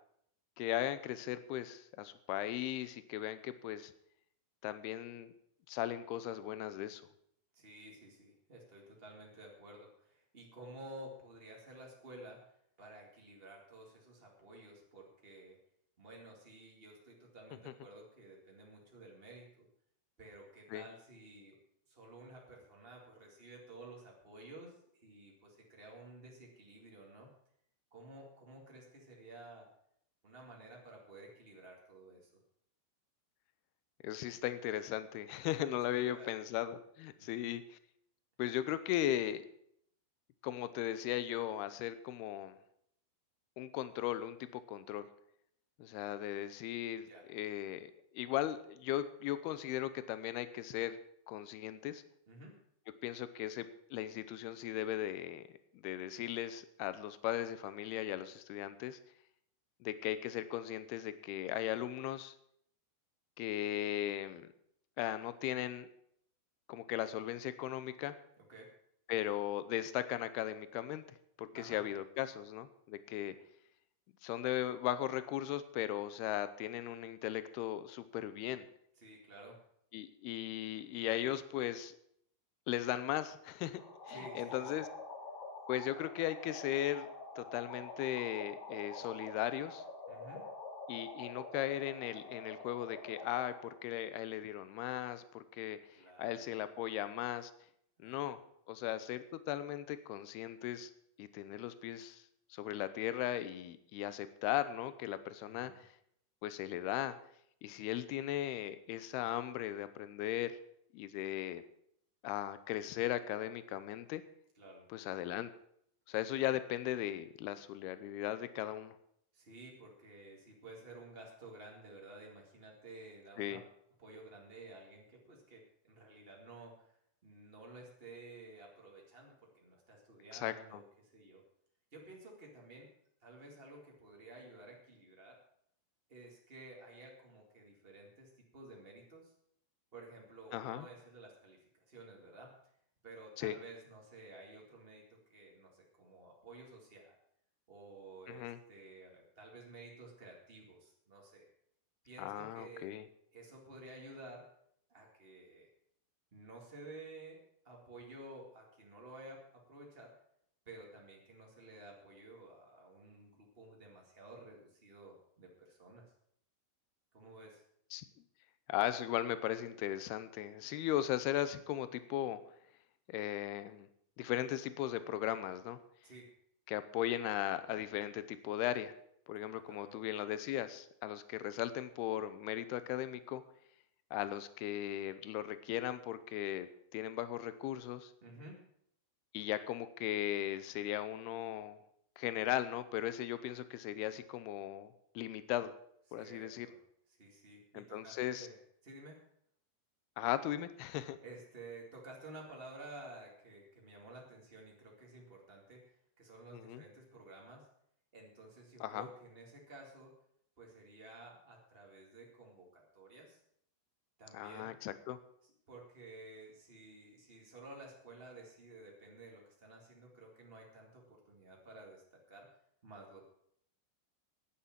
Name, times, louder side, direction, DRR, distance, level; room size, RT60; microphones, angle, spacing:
voice 1, 0.6-3.9 4.6-5.3 5.7-7.0 20.7-20.8 34.0-37.8 38.4-39.4 40.4-42.6 43.6-45.1 45.8-51.0 51.3-52.0 53.0-55.4 55.7-59.0 59.8-62.3 63.4-64.5 65.0-65.9 66.7-68.1 69.1-71.0 71.4-73.3 74.2-78.7 79.9-82.0 82.7-83.8 84.1-84.9 85.7-87.1 87.4-89.8 90.9-95.8 96.2-97.5 98.0-98.4 98.7-100.9 101.2-102.2 102.5-105.9 106.4-107.2 107.6-110.5 110.9-111.6 112.2-114.2 114.9-115.5 116.1-119.0 123.4-123.6 130.3-130.8 140.5-140.9 143.4-143.6 148.3-148.6 152.2-153.1 167.9-168.1 168.7-172.4 173.1-173.9 174.2-175.8 176.7-178.9 179.3-183.4 184.1-186.7 186.9-188.1 189.3-191.8 192.2-195.7 196.1-196.7 197.7-198.5 200.2-201.2 206.5-206.8 208.8-209.1 214.3-215.2, left 13 dB, 80° left, 13 dB, 2.4 m, -37 dB
voice 2, 7.5-15.6 16.0-19.7 20.2-21.6 21.9-27.3 27.9-29.7 30.2-32.4 35.9-36.3 37.2-37.5 47.0-47.2 52.3-52.5 68.5-68.7 71.5-71.8 79.0-79.6 84.1-84.8 90.1-90.4 95.9-96.5 98.0-98.2 105.4-105.8 114.5-114.9 119.3-123.6 124.0-131.4 131.9-132.9 133.2-135.4 136.1-139.3 139.9-142.5 143.0-147.1 147.7-151.4 152.0-152.9 153.3-154.4 154.9-155.7 156.3-160.1 160.6-166.0 167.1-167.6 176.0-176.3 179.4-180.0 188.2-188.6 196.1-196.7 197.1-198.5 198.8-199.2 201.2-207.6 208.1-210.1 210.6-213.4 214.2-214.7 215.4-222.4 222.8-223.2, right 2 dB, 75° right, -1 dB, 0.5 m, -53 dB
sound 1, 83.8-93.8, left 3 dB, 55° left, 3.2 m, -47 dB
10.5 x 10.0 x 7.5 m, 0.70 s
omnidirectional pair, 5.4 m